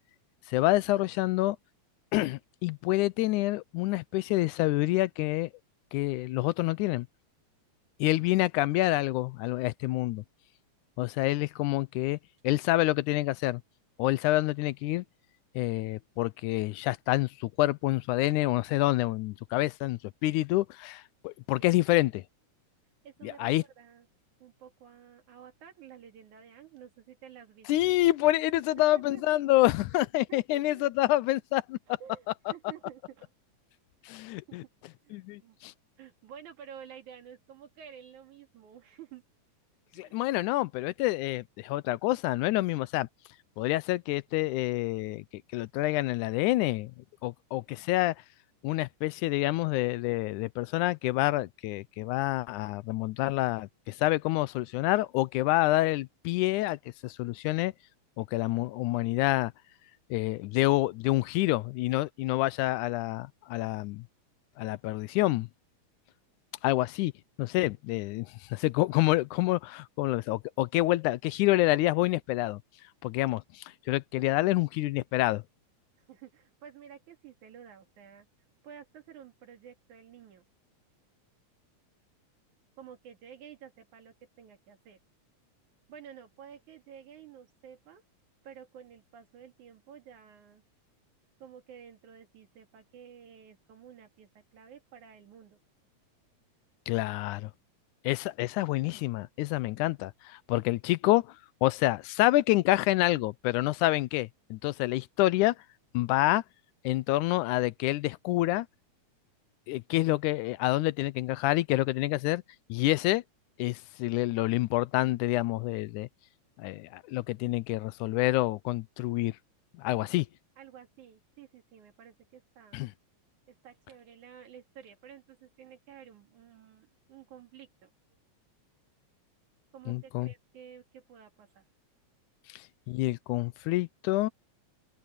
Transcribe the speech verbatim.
Se va desarrollando y puede tener una especie de sabiduría que, que los otros no tienen. Y él viene a cambiar algo, algo a este mundo. O sea, él es como que él sabe lo que tiene que hacer, o él sabe dónde tiene que ir, eh, porque ya está en su cuerpo, en su A D N, o no sé dónde, o en su cabeza, en su espíritu, po- porque es diferente. Eso Y me ahí, recuerda un poco a Avatar, la leyenda de Aang. No sé si te la has visto. sí, por en eso estaba pensando, en eso estaba pensando. Sí, sí. Bueno, pero la idea no es como caer en lo mismo. Sí, bueno, no, pero este eh, es otra cosa, no es lo mismo. O sea, podría ser que este eh, que, que lo traigan en el A D N o, o que sea una especie, digamos, de, de- de persona que va, a- que, que va a remontarla, que sabe cómo solucionar o que va a dar el pie a que se solucione o que la mu- humanidad eh, dé, u- dé un giro y no, y no vaya a la, a la, a la perdición, algo así, no sé, de- no sé cómo, cómo, cómo- cómo lo ves, o, o qué vuelta, qué giro le darías vos inesperado, porque digamos, yo le quería darles un giro inesperado. Pues mira que sí se lo da, o sea, puede hasta ser un proyecto del niño, como que llegue y ya sepa lo que tenga que hacer. Bueno, no, puede que llegue y no sepa, pero con el paso del tiempo ya como que dentro de sí sepa que es como una pieza clave para el mundo. Claro, esa, esa es buenísima, esa me encanta, porque el chico, o sea, sabe que encaja en algo, pero no sabe en qué, entonces la historia va en torno a de que él descubra eh, qué es lo que, a dónde tiene que encajar y qué es lo que tiene que hacer, y ese es el- lo, lo importante, digamos, de, de, eh, lo que tiene que resolver o construir, algo así. Algo así, sí, sí, sí, me parece que está, está chévere la, la historia, pero entonces tiene que haber un, un, un conflicto. ¿Cómo Un que con- crees que, que pueda pasar? Y el conflicto.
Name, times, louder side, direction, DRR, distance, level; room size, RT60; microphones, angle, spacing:
voice 1, 0.5-1.6 2.1-5.5 5.9-7.1 8.0-10.2 11.0-12.2 12.4-13.6 14.0-15.1 15.6-22.2 23.2-23.6 27.7-31.8 34.0-34.6 35.1-35.7 40.0-43.1 43.6-46.9 47.2-48.2 48.6-57.7 58.2-59.5 60.1-64.1 64.6-65.5 66.6-67.1 67.4-72.6 73.0-75.4 96.9-97.5 98.0-101.3 101.6-105.6 105.9-106.4 106.8-108.7 109.7-112.4 112.7-113.2 113.6-116.1 116.6-119.4 119.7-120.3 122.7-122.9 129.9-130.3 132.5-134.3, left 18 dB, 90° left, 2.1 m, -27 dB
voice 2, 23.0-24.1 24.4-27.7 28.8-29.4 29.9-30.8 31.9-33.3 34.0-34.1 34.5-34.6 35.0-35.6 36.0-39.2 39.9-40.2 76.0-78.3 78.6-80.5 82.8-85.0 85.9-88.0 88.4-90.6 91.4-95.6 120.6-122.8 123.5-127.9 129.7-131.7, right 8 dB, 80° right, 3.7 m, -51 dB
open air
omnidirectional pair, 3.4 m